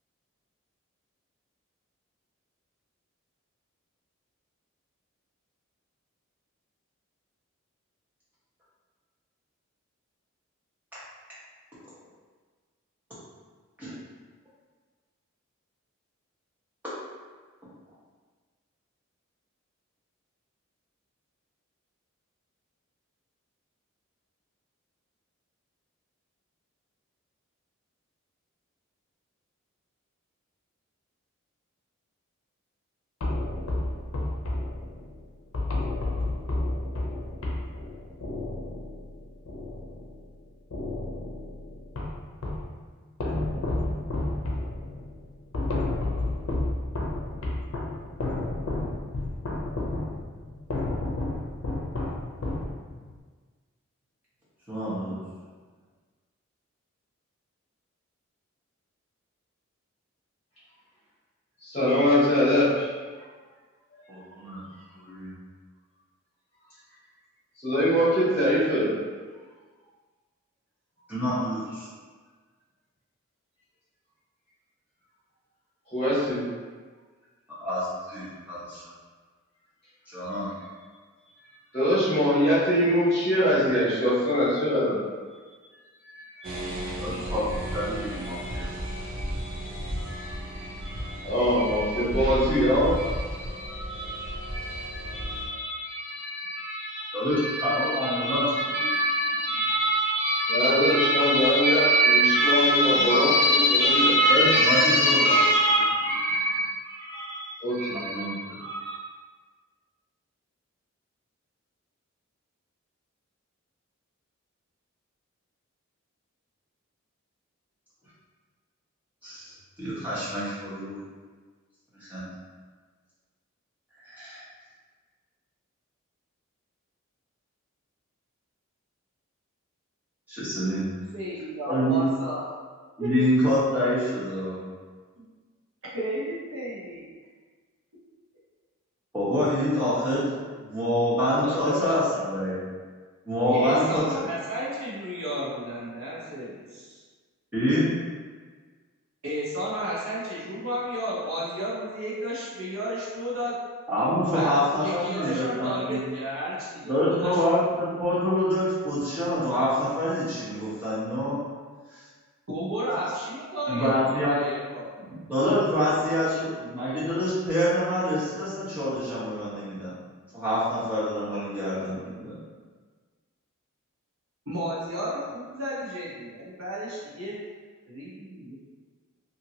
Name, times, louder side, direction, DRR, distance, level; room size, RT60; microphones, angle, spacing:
sound 1, 33.2-40.3 40.7-42.7 43.2-53.1, left 2 dB, 85° left, 0.5 m, -31 dB
voice 1, 54.7-55.2 64.1-64.6 65.0-65.3 71.1-71.9 77.6-78.8 80.1-80.5 87.0-87.4 87.7-88.7 97.1-99.0 104.3-105.8 107.9-108.6 119.2-121.0 122.0-122.3 124.1-124.4 130.3-130.9 131.7-132.0 133.0-134.6 139.1-140.3 140.7-142.6 143.3-144.2 147.5-147.9 153.9-156.0 156.8-161.4 163.7-164.4 165.0-169.9 170.3-172.4, equal, 10° right, -11 dB, 1.0 m, -26 dB
voice 2, 61.6-62.9 67.6-69.0 75.9-76.5 81.7-84.9 86.0-87.1 88.2-109.0, equal, 30° left, -11 dB, 1.4 m, -24 dB
sound 2, 86.4-95.5, equal, 40° right, 0.4 m, -34 dB
voice 3, 131.1-132.4 133.0-133.1 135.9-137.0 141.4-141.9 143.4-147.0 149.2-153.5 154.3-157.8 162.5-164.9 165.5-166.2 171.3-171.4 174.5-177.4 177.9-178.5, equal, 80° right, -7 dB, 0.9 m, -33 dB
2.8 x 2.6 x 2.8 m, 1.4 s
head